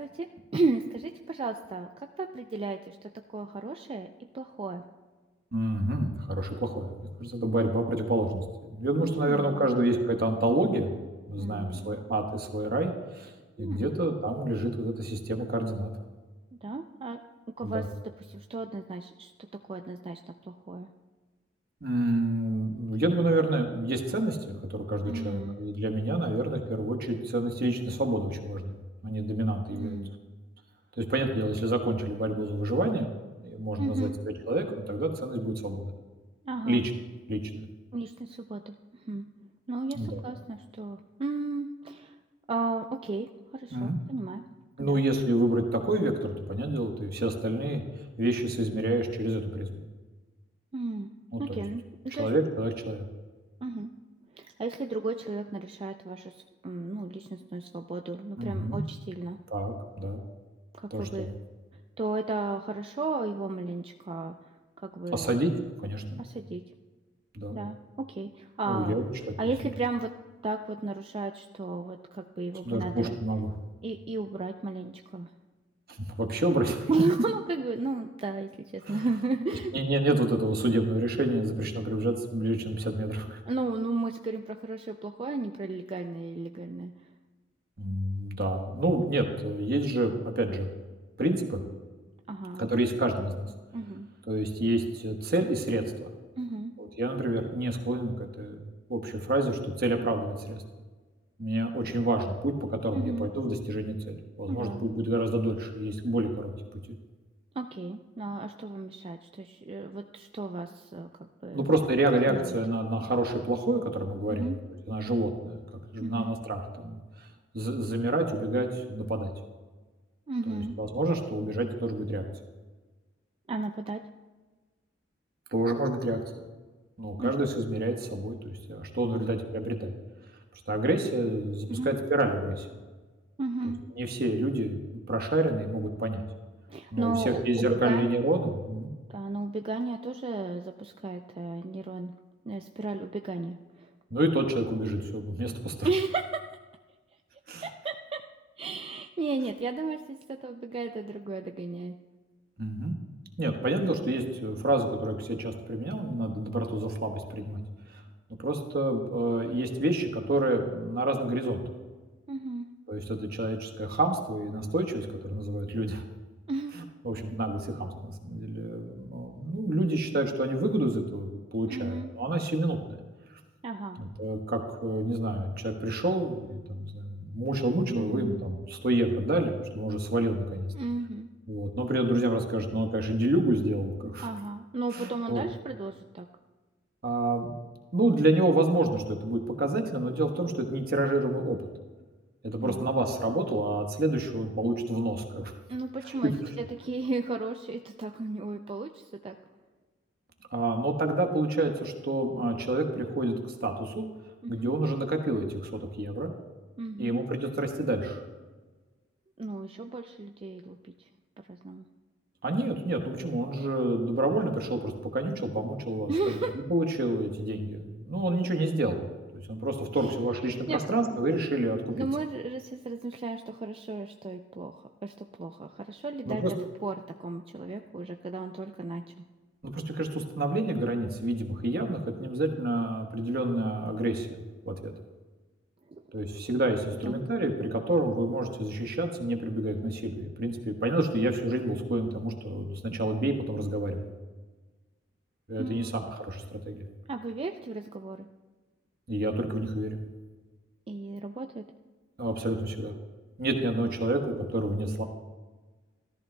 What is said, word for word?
Скажите, пожалуйста, как вы определяете, что такое хорошее и плохое? Мгм. Хороший и плохой. Мне кажется, это борьба противоположностей. Я думаю, что, наверное, у каждого есть какая-то антология. Мы знаем М, свой ад и свой рай, и м, где-то там лежит вот эта система координат. да? А у Да. вас, допустим, что однозначно, что такое однозначно плохое? М, ну, я думаю, наверное, есть ценности, которые каждый человек. М, И для меня, наверное, в первую очередь ценности личной свободы очень важны. Они доминанты являются. м, То есть, понятное дело, если закончили борьбу за выживание, и можно назвать себя мгм. человеком, тогда ценность будет свобода. Ага, Личная, личная. личная свобода. Мгм. Ну, я Да. согласна, что... М, а, окей, хорошо, Мгм. понимаю. Ну, Да. если выбрать такой вектор, то, понятное дело, ты все остальные вещи соизмеряешь через эту призму. М, Ну, то окей, есть ну, то есть... человек, человек, человек. Мгм. А если другой человек нарушает вашу, с- м, ну, личностную свободу, ну, прям Мгм. очень сильно, Так, да. как То вы что? бы, то это хорошо его маленечко, как бы, Осадить? Конечно, осадить. да. Да, окей. Ну, А, я это считаю а если позитивным. прям вот так вот нарушает, что вот как бы его бы Даже надо кушать не могу. и, и убрать маленечко? Вообще брать. Ну, как бы, ну, да, если честно. То есть не не нет вот этого судебного решения, запрещено приближаться ближе, чем на пятьдесят метров. Ну, ну, мы же говорим про хорошее и плохое, а не про легальное и илlegальное. М, да. Ну, нет, э, есть же, опять же, принципы, Ага. которые есть в каждом из нас. Мгм. То есть есть, э, цель и средства. Мгм. Вот я, например, не склонен к этой общей фразе, что цель оправдывает средства. Мне очень важен путь, по которому я Мгм. пойду в достижение цели. Возможно, Да. путь будет гораздо дольше, есть более короткие пути. Окей. Ну, а что вам мешает? Что ещё, э, вот что вас, э, как Ну, бы просто реак реакция останавливает? на на хорошее и плохое, о котором мы говорим, Мгм. то есть она животная, как ж на Мгм. на страх, там за замирать, убегать, нападать. То есть Мгм. возможно, что убежать — это тоже будет реакция. А нападать? Тоже может быть реакция. Но каждый Окей. соизмеряет с собой, то есть, а что он в результате приобретает. Потому что агрессия Мгм. запускает спираль агрессии. То Мгм. есть не все люди прошаренные могут понять. Но у всех Но есть зеркальные убегание, нейроны. Мгм. да, но убегание тоже запускает, э, нейрон, э, спираль убегания. Ну и тот человек убежит, всё, место пустое. Не, нет, я думаю, что если кто-то убегает, а другой догоняет. Мгм. Нет, понятное дело, что есть, э, фраза, которую я к себе часто применял: "Не надо доброту за слабость принимать". Но просто, э, есть вещи, которые на разных горизонтах. Мгм. То есть это человеческое хамство и настойчивость, которые называют люди. В общем, наглость и хамство, на самом деле. Но, ну, люди считают, что они выгоду из этого получают, Мгм. но она сиюминутная. Ага. Это как, э, не знаю, человек пришел и там, не знаю, мучил-мучил, вы ему Мгм. там сто евро дали, чтобы он уже свалил наконец-то. Мгм. Вот. Но придет друзьям, расскажет: "Ну, он, конечно, делюгу сделал". Как Ага. Ну, потом он вот. дальше продолжит так? А, ну, для него возможно, что это будет показательно, но дело в том, что это не тиражируемый опыт. Это просто на М. вас сработало, а от следующего он получит в нос как бы. Ну почему? И Если все такие хорошие, то так у него и получится так? А, но тогда получается, что, а, человек приходит к статусу, где Мгм. он уже накопил этих соток евро, и Мгм. ему придется расти дальше. Ну, еще больше людей лупить по-разному. А нет, нет, ну почему? Он же добровольно пришел, просто поконючил, помучил вас как бы и получил эти деньги. Ну, он ничего не сделал. То есть он просто вторгся в ваше личное Не, пространство, и вы решили ну откупиться. мы же сейчас размышляем, что хорошо, и что и плохо, а что плохо. Хорошо ли Ну, дать просто отпор такому человеку уже, когда он только начал? ну, просто, мне кажется, установление границ видимых и явных — это не обязательно определенная агрессия в ответ. То есть всегда есть Ну, инструментарий, при котором вы можете защищаться, не прибегая к насилию. И, в принципе, понятно, что я всю жизнь был склонен к тому, что сначала бей, потом разговаривай. Это не м, самая хорошая стратегия. а вы верите в разговоры? И я только в них и верю. И работает? Абсолютно всегда. Нет ни одного человека, у которого нет слов.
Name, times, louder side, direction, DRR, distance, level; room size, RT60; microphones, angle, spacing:
voice 1, 0.0-3.0 3.3-4.1 4.3-4.8 9.0-9.7 11.4-11.9 13.6-13.9 16.6-17.2 17.6-17.9 18.2-19.3 19.7-20.9 25.1-25.6 29.7-30.1 33.8-34.2 36.4-36.9 37.9-39.3 39.7-42.2 42.5-44.4 44.8-45.0 50.7-51.1 51.4-52.3 53.6-53.9 54.3-59.4 60.7-61.4 62.0-65.3 66.2-66.6 67.5-69.0 69.4-70.1 70.4-73.2 73.8-75.3 76.9-79.7 83.5-86.9 92.3-92.7 93.7-94.1 96.4-96.7 102.9-103.3 104.5-104.9 107.6-111.7 112.3-112.6 114.3-114.6 116.0-116.3 120.3-120.8 123.5-124.0 127.2-127.4 129.1-129.4 131.7-131.9 133.4-133.8 136.7-138.1 139.1-142.2 142.5-143.9 145.8-146.4 147.6-148.2 148.6-152.0 162.3-162.7 166.5-166.7 171.7-172.1 173.6-174.0 177.9-178.4 180.7-181.3 184.2-186.3 192.6-192.9 195.7-199.4 204.4-204.7 206.8-207.2 209.4-211.1 211.5-211.8 216.1-216.5 220.0-220.1 220.5-220.8 221.1-221.2 221.9-226.6 226.8-226.9 227.2-229.2 235.9-236.0 237.0-237.2 245.6-245.9 247.1-248.3 250.9-251.6, right 3 dB, 30° right, 5 dB, 0.4 m, -34 dB
voice 2, 5.5-6.9 7.2-8.4 8.7-10.9 11.3-13.3 13.6-15.9 17.6-17.9 21.8-28.6 29.0-30.0 31.0-33.1 33.4-34.1 34.5-35.9 36.7-36.8 37.3-37.7 39.9-40.2 43.7-44.0 44.8-47.8 48.2-49.8 51.3-51.6 52.2-53.0 58.4-58.8 59.5-60.2 60.9-61.3 65.1-65.5 65.8-66.2 67.3-67.6 68.6-69.1 72.6-73.5 76.2-76.9 78.9-79.1 79.7-83.4 87.8-90.7 91.2-91.6 92.6-93.5 94.3-96.1 96.8-100.6 101.4-106.5 111.5-114.5 114.9-115.6 115.9-117.0 117.5-119.3 120.5-122.2 125.5-126.5 127.0-129.9 130.7-132.7 134.0-136.2 136.9-138.9 144.1-145.9 147.5-147.6 152.6-153.0 153.4-157.6 157.9-158.0 158.4-161.6 162.9-166.0 167.0-172.8 174.0-180.7 181.5-184.3 184.9-185.4 187.0-187.5 187.9-191.6 192.4-195.5 196.0-196.3 200.5-203.4 203.6-204.1 204.5-206.3 207.0-208.2 212.4-219.1 219.3-221.8 226.3-226.5 229.6-234.9 236.1-244.0 245.5-246.8 249.1-250.0 252.2-253.0 253.4-255.0, right 1 dB, 55° right, 4 dB, 1.2 m, -29 dB
14.0 x 13.5 x 2.2 m, 1.3 s
head